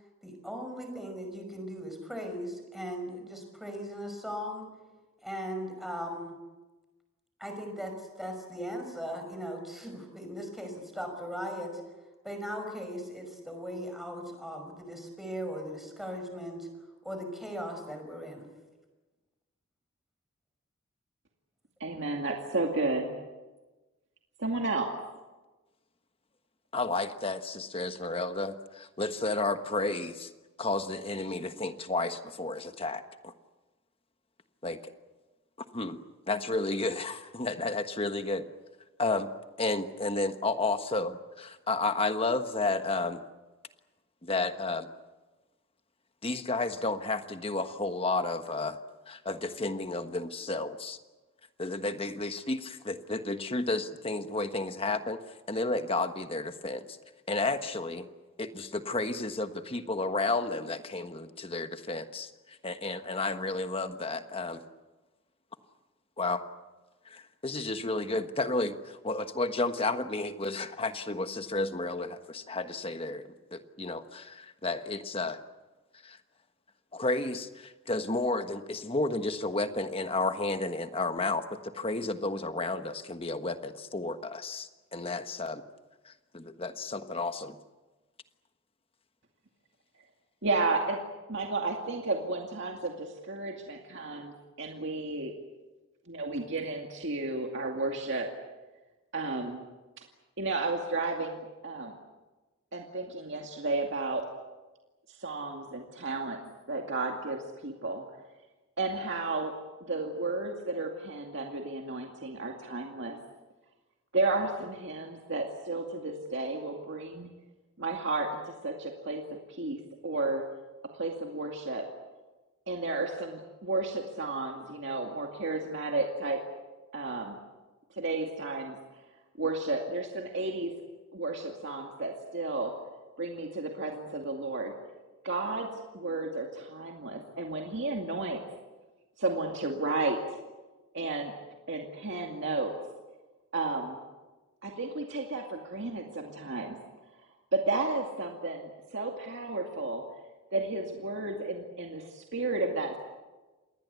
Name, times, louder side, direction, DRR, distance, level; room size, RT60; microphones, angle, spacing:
voice 1, 0.2-4.7 5.2-6.4 7.4-11.8 12.2-16.7 17.0-18.5, equal, ahead, 4 dB, 5.6 m, -38 dB
voice 2, 21.8-23.1 24.4-24.9 90.4-91.0 91.3-95.3 96.1-98.3 99.1-99.6 100.4-102.0 102.7-104.2 105.2-106.4 106.7-108.1 108.8-109.5 109.9-113.2 114.1-117.3 117.8-119.2 119.5-120.4 120.9-121.9 122.7-126.4 126.9-127.4 127.9-128.8 129.4-130.7 131.1-132.7 133.2-134.7 135.2-138.4 139.2-140.2 140.9-141.3 141.7-142.8 143.5-144.0 144.6-146.8 147.5-150.0 150.5-153.0, right 3 dB, 55° right, 1 dB, 2.3 m, -32 dB
voice 3, 26.7-30.3 30.6-33.3 34.6-34.8 35.7-36.0 36.3-38.5 39.0-39.3 39.6-43.2 44.2-44.9 46.2-48.8 49.1-51.0 51.6-55.2 55.5-56.8 57.3-58.1 58.4-62.3 62.6-64.6 66.2-66.4 67.1-68.8 69.0-75.4 76.0-76.2 76.9-85.6 86.3-87.5, left 2 dB, 25° left, 8 dB, 1.3 m, -32 dB
27.5 x 20.5 x 8.3 m, 1.2 s
head